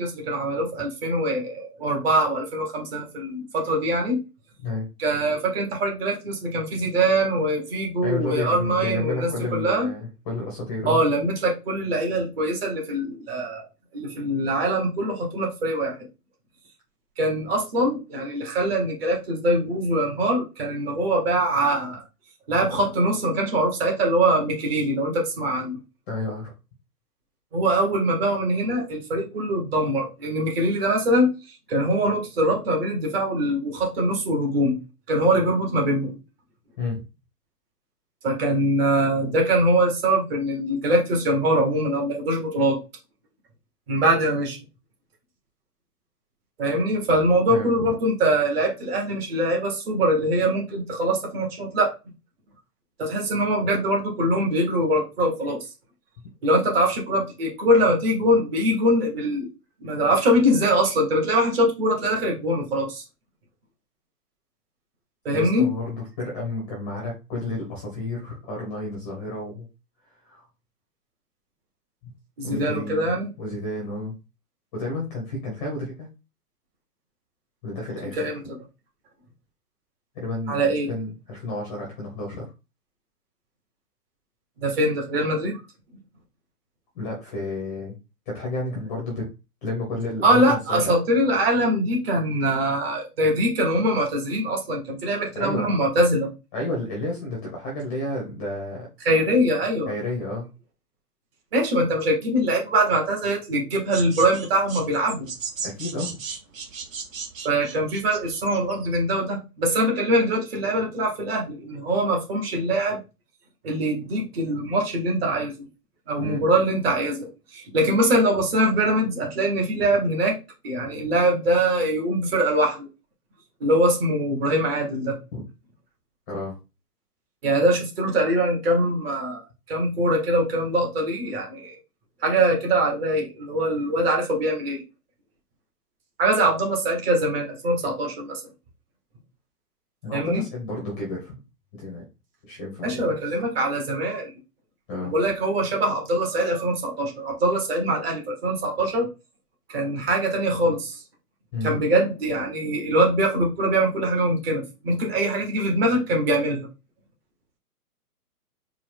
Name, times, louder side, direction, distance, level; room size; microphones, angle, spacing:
voice 1, 0.0-4.2 5.0-9.9 10.8-13.6 13.9-16.0 17.2-22.0 22.5-25.8 27.5-31.3 31.7-34.8 35.1-36.2 38.2-42.8 43.9-44.6 46.6-51.9 53.0-55.6 56.4-59.5 59.8-63.0 65.2-65.7 72.4-73.3 78.2-78.6 80.5-80.9 84.6-85.6 90.2-96.3 99.0-99.9 101.5-105.3 107.4-113.0 113.6-115.6 116.1-120.4 120.6-122.9 123.6-125.2 127.4-129.4 129.7-131.8 132.2-134.8 136.2-138.4 140.1-140.4 142.8-144.3 145.0-149.1 149.7-151.0 151.6-156.7, right 1 dB, 40° right, 1.5 m, -23 dB
voice 2, 8.0-11.0 26.1-26.5 36.8-37.0 47.5-47.9 65.3-69.7 70.2-70.4 72.4-74.1 74.7-76.1 77.6-78.4 80.1-80.6 80.9-82.5 86.9-87.9 88.3-89.3 89.6-91.0 95.4-95.7 96.5-98.9 99.9-100.4 105.6-106.2 116.2-116.4 125.3-125.4 126.3-126.5 140.0-141.3 141.7-142.0 142.4-143.1 144.9-145.1 151.5-151.8, left 2 dB, 10° left, 0.5 m, -31 dB
sound 1, 103.9-109.0, right 5 dB, 55° right, 1.1 m, -36 dB
4.5 x 2.3 x 3.5 m
figure-of-eight pair, 130°, 46 cm